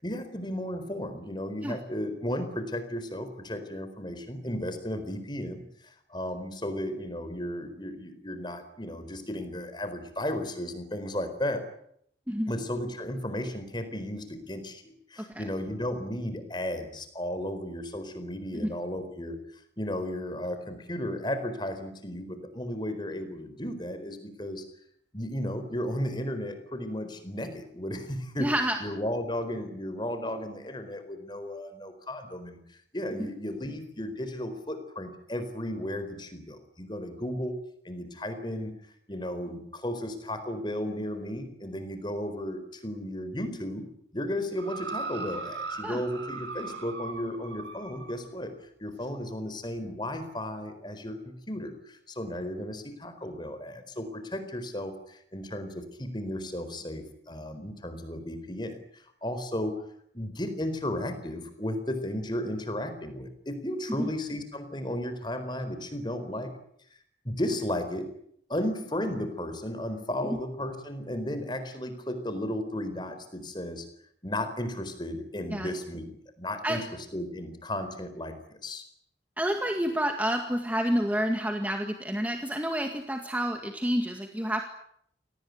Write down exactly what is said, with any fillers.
You have to be more informed. You know, you Yeah. have to one protect yourself, protect your information, invest in a V P N, um, so that you know you're you're you're not you know just getting the average viruses and things like that, Mhm. but so that your information can't be used against you. You know, Okay. you don't need ads all over your social media and Mhm. all over your, you know, your uh, computer advertising to you. But the only way they're able to do that is because you, you know you're on the internet pretty much naked with Yeah. you're raw dogging you're raw dogging the internet with no uh, no condom. And yeah, you, Mhm. you leave your digital footprint everywhere that you go. You go to Google and you type in you know, closest Taco Bell near me, and then you go over to your YouTube, you're going to see a bunch of Taco Bell ads. You go over to your Facebook on your on your phone, guess what? Your phone is on the same Wi-Fi as your computer. So now you're going to see Taco Bell ads. So protect yourself in terms of keeping yourself safe um, in terms of a V P N. Also, get interactive with the things you're interacting with. If you Mhm. truly see something on your timeline that you don't like, dislike it, unfriend the person, unfollow Mhm. the person, and then actually click the little three dots that says, "Not interested in Yeah. this media, not I interested in content like this." I like what you brought up with having to learn how to navigate the internet, because in a way, I think that's how it changes. Like, you have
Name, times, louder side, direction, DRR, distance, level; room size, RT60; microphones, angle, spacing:
voice 1, 0.0-11.6 12.5-19.4 19.8-24.6 25.1-28.5 28.8-37.6 37.8-38.7 39.1-43.9 44.1-48.5 48.8-59.8 60.1-66.5 67.2-68.1 68.5-73.8 74.2-76.1 76.4-76.9 77.1-78.8, left 1 dB, 25° left, 9 dB, 4.3 m, -34 dB
voice 2, 28.4-28.8 33.2-33.3 45.8-46.0 64.0-64.1 70.3-70.4 75.5-75.7 76.6-76.8 79.4-84.6, equal, 10° right, 4 dB, 1.9 m, -29 dB
sound 1, 44.6-48.2 49.0-49.1, right 3 dB, 85° right, 6.8 m, -38 dB
26.0 x 19.0 x 9.5 m, 0.71 s
head